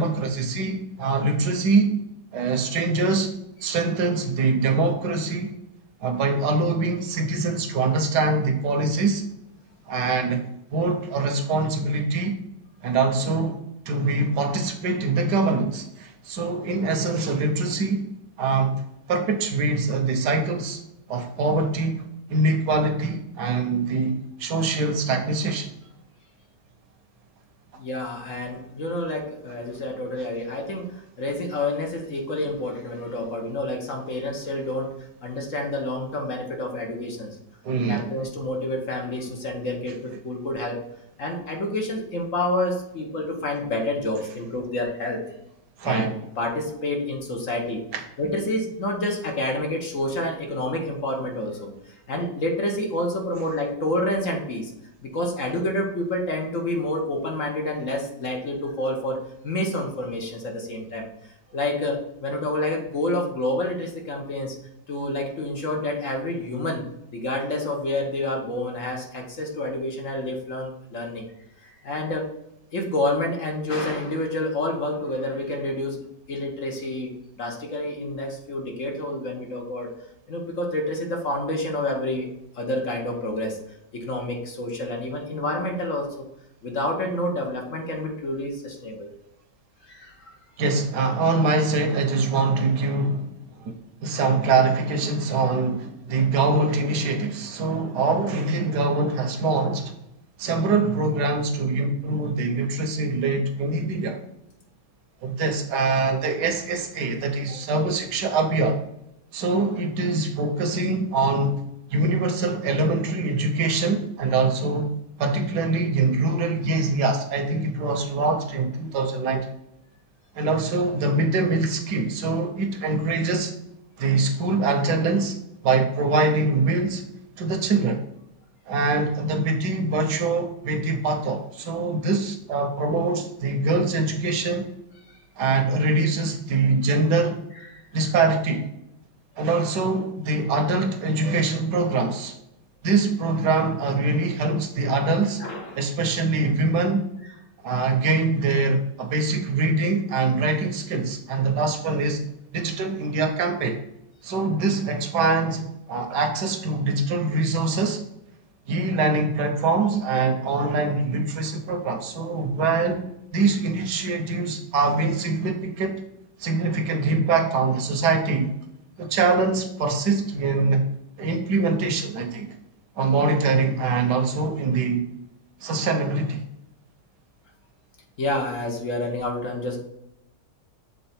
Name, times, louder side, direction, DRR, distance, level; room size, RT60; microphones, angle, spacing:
voice 1, 0.0-2.0 2.3-3.3 3.6-5.5 6.0-9.2 9.9-10.4 10.7-12.4 12.8-18.0 18.4-18.8 19.1-20.8 21.1-25.7 37.6-38.0 45.8-46.1 47.9-48.0 90.6-93.7 94.0-99.9 100.4-104.2 105.2-108.8 109.3-111.6 111.9-114.9 115.2-119.5 120.3-123.5 124.0-125.4 125.6-127.0 127.4-128.0 128.7-134.7 135.4-137.4 137.9-138.7 139.4-142.3 142.8-145.4 145.7-147.0 147.6-152.2 152.5-153.8 154.2-158.0 158.7-163.0 163.3-166.0 166.4-168.5 169.0-170.8 171.2-172.5 173.0-175.0 175.6-176.4, right 3 dB, 75° right, 4 dB, 1.6 m, -23 dB
voice 2, 27.7-30.9 31.2-34.9 35.2-37.4 37.9-40.8 41.2-45.2 45.8-47.8 48.2-51.7 52.1-54.7 55.0-61.1 61.5-64.6 64.9-71.3 71.6-72.3 72.7-76.0 76.3-79.9 80.3-82.3 82.5-83.6 83.9-86.3 86.6-89.1 89.8-90.4 107.5-107.6 137.7-137.8 145.4-145.8 178.2-179.8, left 1 dB, 50° left, 2 dB, 1.4 m, -28 dB
6.8 x 3.9 x 4.4 m, 0.83 s
omnidirectional pair, 1.8 m